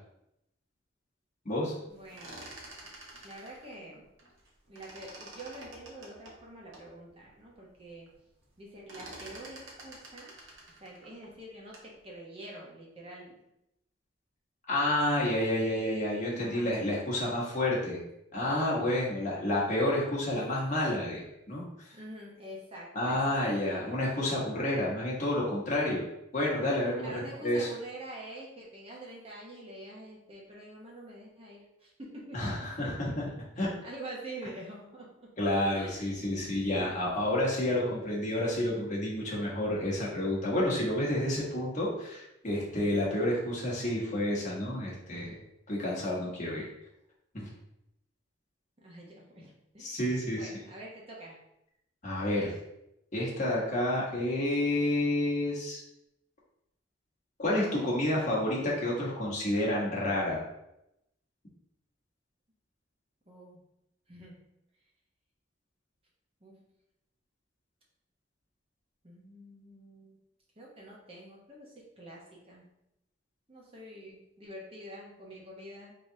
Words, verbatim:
¿Vos? Bueno, la verdad que, la que yo lo entiendo de otra forma la pregunta, ¿no? Porque dicen la peor excusa, o sea, es decir, que no te creyeron, literal. Ay, ay, ay, ay, ay, ay, yo entendí la, la excusa más fuerte. Ah, bueno, la, la peor excusa, la más mala, digamos, ¿no? Ujú, exacto, a eso me Ah, ya, refiero. una excusa burrera, más bien todo lo contrario. Bueno, dale, a ver cómo Claro, una responde excusa eso. burrera es que tengas treinta años y le digas, este, pero mi mamá no me deja ir. Algo así, digamos. Claro, sí, sí, sí, ya. A- ahora sí ya lo comprendí, ahora sí lo comprendí mucho mejor esa pregunta. Bueno, si lo ves desde ese punto, este, la peor excusa sí fue esa, ¿no? Este, estoy cansado, no quiero ir. Ah, ya, bueno. Sí, sí, Bueno, sí. a ver, te toca. A ver, esta de acá es... ¿Cuál es tu comida favorita que otros consideran rara? Oh. Uf. Mm, creo que no tengo, creo que soy clásica. No soy divertida con mi comida.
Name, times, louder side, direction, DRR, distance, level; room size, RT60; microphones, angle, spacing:
voice 1, 1.9-2.4 3.2-4.0 4.7-8.1 8.6-10.3 10.8-13.4 16.4-16.8 21.9-23.9 27.0-33.2 33.8-35.3 35.7-36.4 36.7-37.0 48.8-50.0 50.3-51.4 63.3-63.6 64.1-64.4 66.4-66.6 69.0-70.2 70.6-72.6 73.5-75.9, right 1 dB, 30° right, -3 dB, 0.8 m, -46 dB
sound 1, 1.9-4.5 4.7-6.9 7.4-7.5 7.7-8.2 8.4-12.0, right 2 dB, 85° right, 0.9 m, -48 dB
voice 2, 14.7-18.0 18.3-21.6 22.9-26.1 26.3-27.7 32.3-33.1 33.6-33.7 35.4-45.4 45.7-46.7 47.3-47.5 49.8-50.5 52.0-52.5 53.1-55.8 57.4-60.4, left 1 dB, 40° left, -5 dB, 1.1 m, -29 dB
3.9 x 3.4 x 2.7 m, 0.84 s
head